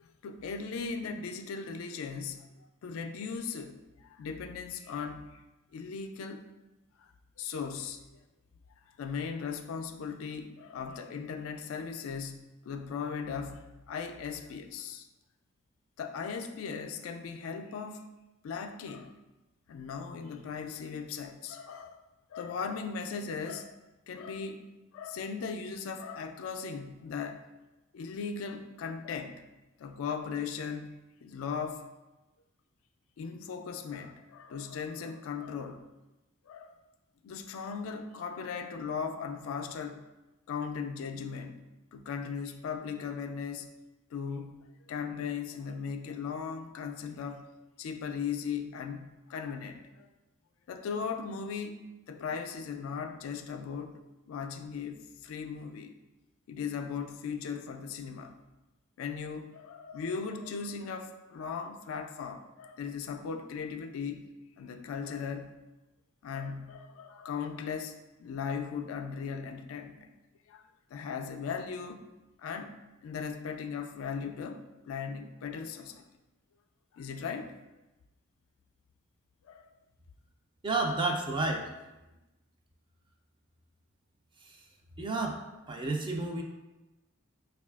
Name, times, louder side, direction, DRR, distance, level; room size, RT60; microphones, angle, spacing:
voice 1, 0.0-2.5 2.8-5.3 5.7-6.4 7.0-7.1 7.4-8.2 9.0-15.1 16.0-18.1 18.4-19.1 19.7-22.0 22.3-23.7 24.1-24.7 24.9-27.5 27.9-29.5 29.8-30.9 31.2-31.9 33.2-35.9 36.4-36.7 37.2-40.0 40.5-43.7 44.1-47.4 47.8-50.1 50.7-55.9 56.5-58.3 59.0-64.3 64.6-65.6 66.2-70.1 70.5-72.0 72.4-76.0 76.9-77.6 79.4-79.7, left 6 dB, 70° left, 8 dB, 0.3 m, -38 dB
voice 2, 80.6-81.7 85.0-85.4 85.7-86.4, right 2 dB, 25° right, 2 dB, 0.3 m, -30 dB
4.9 x 2.3 x 2.3 m, 1.0 s
head